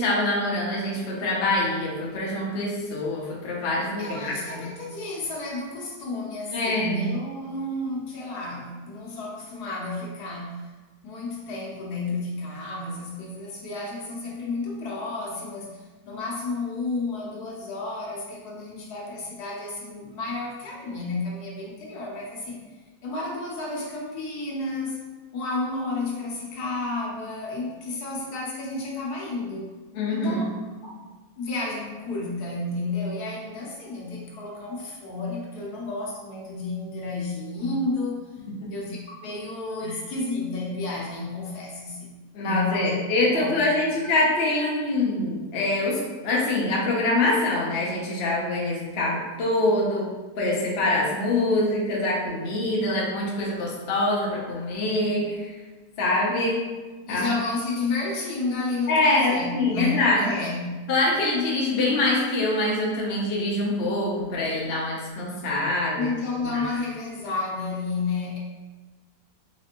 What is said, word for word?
Tava namorando, a gente foi pra Bahia, foi pra João Pessoa, foi pra vários Eu lugares, acho que é sabe. muito disso, né, do costume, assim. Eu É, não não, sei lá, não sou acostumada a ficar muito tempo dentro de carro, essas coisas. As viagens são sempre muito próximas, no máximo uma, duas horas, que é quando a gente vai para cidade, assim, maior que a minha, né, que a minha é bem interior, mas, assim, eu moro a duas horas de Campinas, um a uma hora de Piracicaba, e que são as cidades que a gente acaba indo. Então uhum. viagem curta, entendeu? E ainda assim, eu tenho que colocar um fone, porque eu não gosto muito de ir interagindo. Eu fico meio esquisita em viagem, confesso, assim. Nossa, é. Eu tô, a gente já tem é, os- assim, a programação, né? A gente já organiza o carro todo, para separar as músicas, a comida, leva um monte de coisa gostosa para comer, sabe? E já vão se divertindo ali no É, trajeto, sim, né? exato. Também. Claro que ele dirige bem mais que eu, mas eu também dirijo um pouco para ele dar uma descansada e Então tudo dá uma mais. revezada ali, né?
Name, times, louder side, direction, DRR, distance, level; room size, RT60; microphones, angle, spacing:
voice 1, 0.0-4.7 6.5-7.0 29.9-30.5 38.6-38.7 39.8-40.0 42.3-50.1 50.4-55.6 56.0-56.6 57.1-57.2 58.9-60.2 60.9-66.1 66.4-66.6, left 2 dB, 45° left, -4 dB, 0.9 m, -25 dB
voice 2, 4.0-10.7 11.0-22.6 23.0-25.0 25.3-29.7 30.1-30.4 30.8-30.9 31.4-38.2 38.7-42.9 43.3-43.9 44.6-44.7 57.1-60.8 66.0-68.4, left 3 dB, 70° left, -3 dB, 1.3 m, -31 dB
4.2 x 3.3 x 2.9 m, 1.3 s
omnidirectional pair, 1.8 m